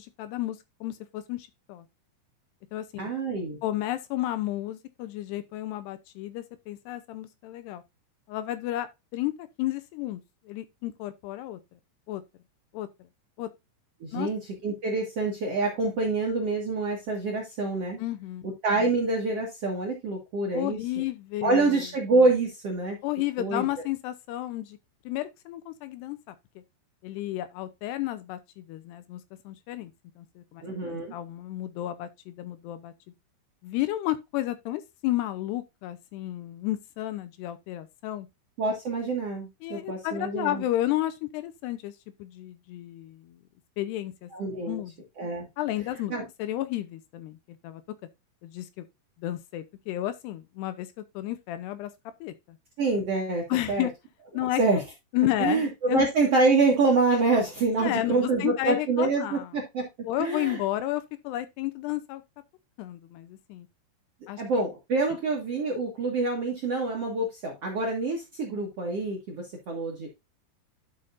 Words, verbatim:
de cada música como se fosse um TikTok. Então, assim, Ai. começa uma música, o D J põe uma batida, você pensa: "Ah, essa música é legal". Ela vai durar trinta, quinze segundos. Ele incorpora outra, outra, outra, outra. Nossa. Gente, que interessante. É acompanhando mesmo essa geração, né. Uhum. O timing da geração. Olha que loucura isso. Olha onde Horrível. chegou isso, né. Que Horrível, dá uma coisa. sensação de primeiro que você não consegue dançar, porque ele alterna as batidas, né, as músicas são diferentes, então você começa a Uhum. dançar, uma mudou a batida, mudou a batida. Vira uma coisa tão, assim, maluca, assim, insana de alteração Posso imaginar, e eu é posso imaginar. desagradável. Eu não acho interessante esse tipo de de experiência, assim, com música. Ambiente, é. Além das músicas serem horríveis também, que ele estava tocando. Eu disse que eu dancei, porque eu, assim, uma vez que eu tô no inferno, eu abraço o capeta. Sim, né, tá certo, tá Não é que certo. né, Não eu vai sentar e reclamar, né, afinal de É, não vou contas você sentar e tá aqui mesmo. reclamar. Ou eu vou embora ou eu fico lá e tento dançar o que tá tocando, mas, assim, É acho que bom, pelo que eu vi, o clube realmente não é uma boa opção. Agora nesse grupo aí que você falou de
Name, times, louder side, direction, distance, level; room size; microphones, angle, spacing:
voice 1, 0.0-1.9 2.7-3.2 3.6-7.8 8.3-11.6 12.1-12.2 12.7-12.9 13.4-13.5 14.1-14.3 18.0-18.5 20.5-21.8 23.0-24.8 25.1-26.2 26.6-26.7 27.0-29.9 30.2-32.9 33.6-38.3 39.6-41.9 42.2-43.4 43.8-44.3 44.7-44.9 45.6-46.1 46.4-47.8 48.4-48.8 49.2-51.9 52.2-52.6 53.5-53.9 54.3-54.6 55.1-56.1 57.8-59.5 60.0-62.2 62.8-63.7 64.3-64.4, left 14 dB, 80° left, 2.7 m, -32 dB
voice 2, 3.0-3.6 14.0-18.0 18.6-20.8 21.4-23.0 23.4-23.7 30.6-31.1 38.6-40.6 44.3-44.8 45.2-45.5 46.1-46.2 52.8-53.9 54.6-54.8 55.4-59.8 60.2-60.6 64.4-70.1, right 3 dB, 60° right, 1.6 m, -26 dB
11.5 x 5.7 x 2.5 m
omnidirectional pair, 5.0 m